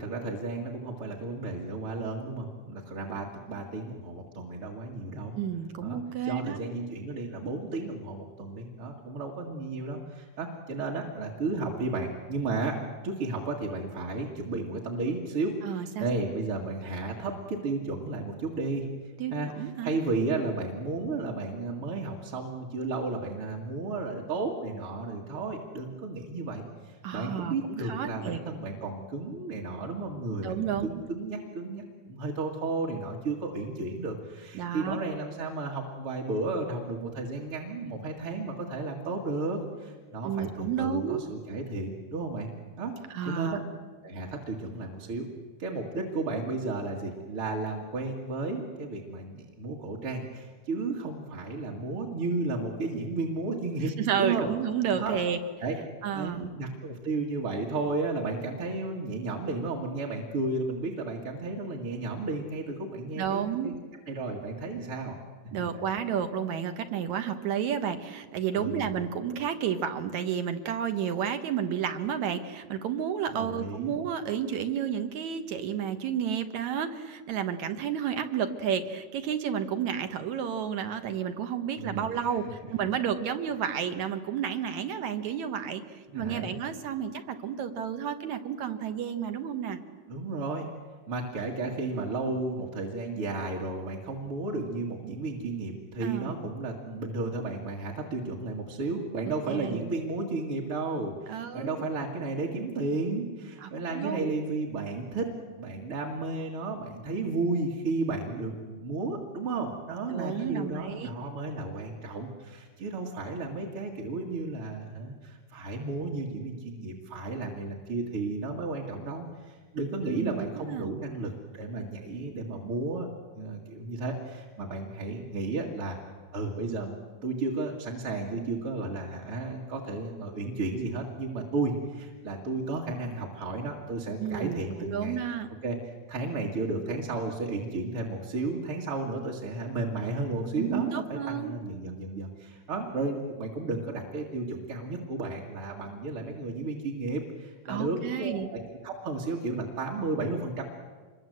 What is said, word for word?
Thật ra thời gian nó cũng hông phải là cái vấn đề gì đó quá lớn, đúng hông? Là thật ra ba t ba tiếng đồng hồ một tuần thì đâu quá nhiều đâu. Ừm, cũng ô Đó, kê cho thời đó. gian di chuyển nó đi là bốn tiếng đồng hồ một tuần đi, đó, cũng đâu có nhiều đâu. Đó, cho nên á là cứ học đi bạn, nhưng mà á, trước khi học á thì bạn phải chuẩn bị một cái tâm lý một xíu. Ờ, sao, sao? Đây, bây giờ bạn hạ thấp cái tiêu chuẩn lại một chút đi, Tiêu ha. chuẩn hả? Thay vì á là bạn muốn á là bạn, à, mới học xong chưa lâu là bạn, à, múa rồi là tốt này nọ, thì thôi, đừng có nghĩ như vậy. Ờ, Bạn cũng biết cũng được khó là bản thiệt. thân bạn còn cứng này nọ, đúng hông? Người bạn Đúng, cũng đúng. cứng cứng nhắc cứng nhắc, hơi thô thô này nọ, chưa có uyển chuyển được, thì rõ Đó. ràng làm sao mà học vài bữa, học được một thời gian ngắn, một hai tháng mà có thể làm tốt được. Nó Ừm, phải từ cũng từ có đúng. sự cải thiện, đúng hông bạn? Đó, cho nên Ờ. á, bạn hạ thấp tiêu chuẩn lại một xíu. Cái mục đích của bạn bây giờ là gì? Là làm quen với cái việc mà nhảy múa cổ trang, chứ không phải là múa như là một cái diễn viên múa chuyên nghiệp, đúng Ừ, cũng hông? cũng được Đó, thiệt. đấy, đấy, Ờ. đặt cái mục tiêu như vậy thôi á là bạn cảm thấy nhẹ nhõm liền, đúng hông? Mình nghe bạn cười là mình biết là bạn cảm thấy rất là nhẹ nhõm liền ngay từ khúc bạn nghe cái cái Đúng. cách này rồi, bạn thấy sao? Được, quá được luôn bạn ơi, cách này quá hợp lý á bạn. Tại vì đúng là mình Ừ. cũng khá kỳ vọng, tại vì mình coi nhiều quá cái mình bị lậm á bạn. Mình cũng muốn là, Đồng ừ, cũng ý. muốn á uyển chuyển như những cái chị mà chuyên nghiệp đó, nên là mình cảm thấy nó hơi áp lực thiệt, cái khiến cho mình cũng ngại thử luôn. Đó, tại vì mình cũng hông biết là bao Ừm. lâu thì mình mới được giống như vậy, đó, mình cũng nản nản á bạn, kiểu như vậy. Nhưng mà nghe bạn nói À. xong thì chắc là cũng từ từ thôi, cái nào cũng cần thời gian mà, đúng hông nè? Đúng rồi, mà kể cả khi mà lâu một thời gian dài rồi bạn không múa được như một diễn viên chuyên nghiệp thì Ờ. nó cũng là, ừm, bình thường thôi bạn. Bạn hạ thấp tiêu chuẩn lại một xíu, bạn đâu phải là diễn À. viên múa chuyên nghiệp đâu, bạn đâu Ừ. phải làm cái này để kiếm tiền, Ờ, bạn làm cũng cái này đúng. li vì bạn thích, bạn đam mê nó, bạn thấy vui khi bạn được múa, đúng hông? Đó là cái Đúng, điều đồng đó ý. nó mới là quan trọng, chứ đâu phải là mấy cái, kiểu, giống như là, hả, phải múa như diễn viên chuyên nghiệp, phải làm này làm kia thì nó mới quan trọng đâu. Đừng có nghĩ là Ừm, bạn đúng không ha. đủ năng lực để mà nhảy, để mà múa, ờ, kiểu như thế, mà bạn hãy nghĩ á là "Ừ, bây giờ tui chưa có sẵn sàng, tui chưa có, gọi là, hả, có thể, ờ, uyển chuyển gì hết, nhưng mà tui là tui có khả năng học hỏi nó, tui sẽ cải Ừm, thiện cũng từng đúng ngày. đó. Ô kê, tháng này chưa được, tháng sau sẽ uyển chuyển thêm một xíu, tháng sau nữa tôi sẽ hả mềm mại hơn một xíu." Ừm, Đó, nó tốt phải tăng hơn. lên dần dần, dần dần. Đó, rồi bạn cũng đừng có đặt cái tiêu chuẩn cao nhất của bạn là bằng với lại mấy người diễn viên chuyên nghiệp là Ô được, đúng kê. hông? Bạn chỉ thấp hơn xíu, kiểu là tám mươi bảy mươi phần trăm.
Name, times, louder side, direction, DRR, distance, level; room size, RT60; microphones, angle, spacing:
voice 1, 0.0-5.4 5.8-6.0 6.3-18.9 19.3-42.5 42.8-43.6 44.0-45.3 45.6-54.5 54.9-55.1 55.6-55.8 56.1-63.8 64.1-65.2 65.6-65.7 68.5-68.9 73.3-74.0 81.8-82.2 86.1-86.6 90.1-90.7 91.1-105.3 105.6-123.1 123.4-126.0 126.3-126.9 127.2-135.2 135.6-150.6, right 3 dB, 45° right, -2 dB, 2.5 m, -33 dB
voice 2, 5.4-6.6 15.6-16.1 19.2-19.9 27.0-27.6 27.8-28.4 30.4-30.9 34.5-35.0 40.2-41.2 43.1-43.6 53.8-55.4 56.0-56.5 63.2-63.7 65.5-85.8 86.1-89.8 96.0-96.3 99.5-99.8 101.3-101.9 103.6-104.3 110.1-111.1 120.1-120.9 134.2-135.5 140.6-141.5 147.7-148.5, right 8 dB, 65° right, 8 dB, 2.5 m, -31 dB
26.5 x 22.5 x 7.9 m, 1.4 s
omnidirectional pair, 3.9 m